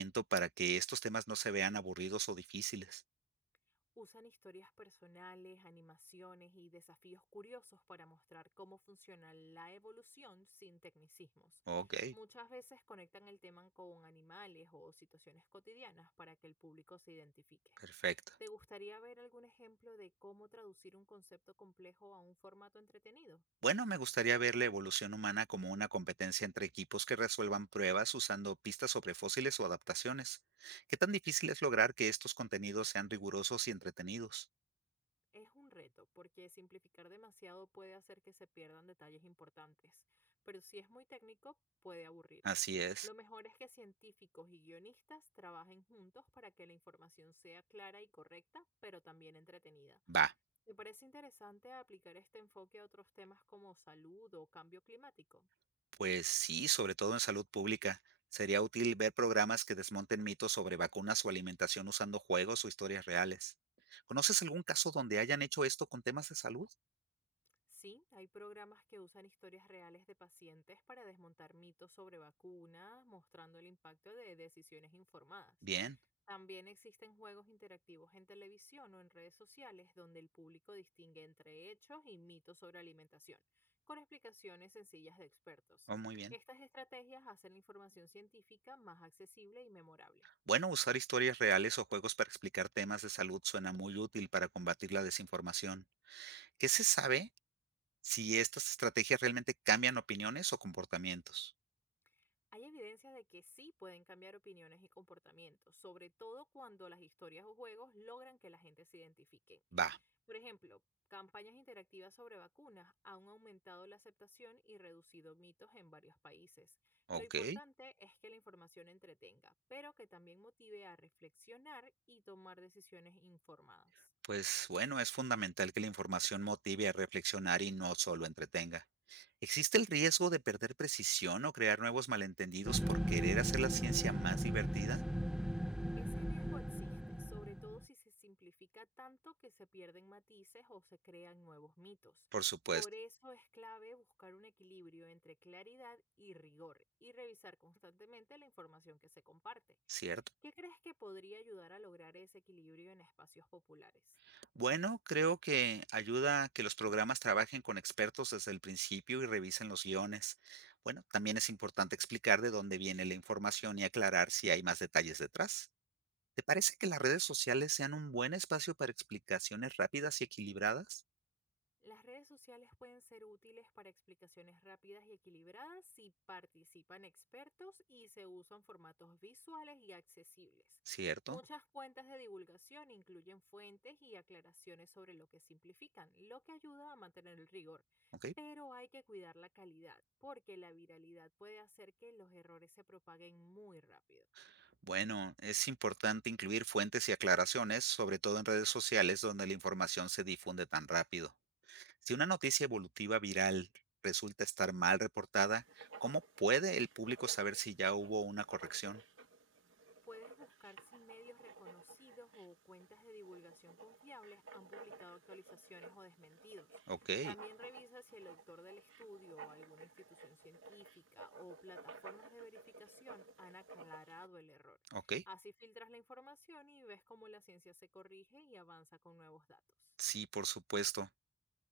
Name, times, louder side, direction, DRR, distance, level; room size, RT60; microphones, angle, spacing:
voice 1, 0.0-3.0 11.7-12.1 17.8-18.4 23.6-34.4 42.4-43.1 50.1-50.3 56.0-58.0 58.3-63.5 63.9-66.7 75.7-76.0 85.9-86.3 90.5-97.3 98.0-101.5 109.7-110.0 117.1-117.6 124.3-128.8 129.1-135.0 142.3-142.8 149.9-150.2 154.6-165.7 166.5-171.0 180.9-181.4 188.2-188.3 194.4-194.5 194.9-201.3 201.7-203.7 204.0-209.0 216.9-217.3 224.9-225.2 230.0-231.1, right 6 dB, 55° right, 0.8 m, -36 dB
voice 2, 4.0-17.8 18.4-23.4 35.3-41.6 41.8-42.4 43.0-50.0 50.7-55.5 67.7-75.6 76.3-90.3 102.0-109.6 110.3-110.8 111.1-124.1 136.0-142.3 142.7-149.6 150.4-154.2 171.8-194.3 210.1-230.0, left 1 dB, 10° left, 3.4 m, -57 dB
sound 1, 132.7-137.9, equal, 5° right, 0.7 m, -38 dB
Writing, 205.5-224.3, right 4 dB, 75° right, 1.1 m, -56 dB
open air
head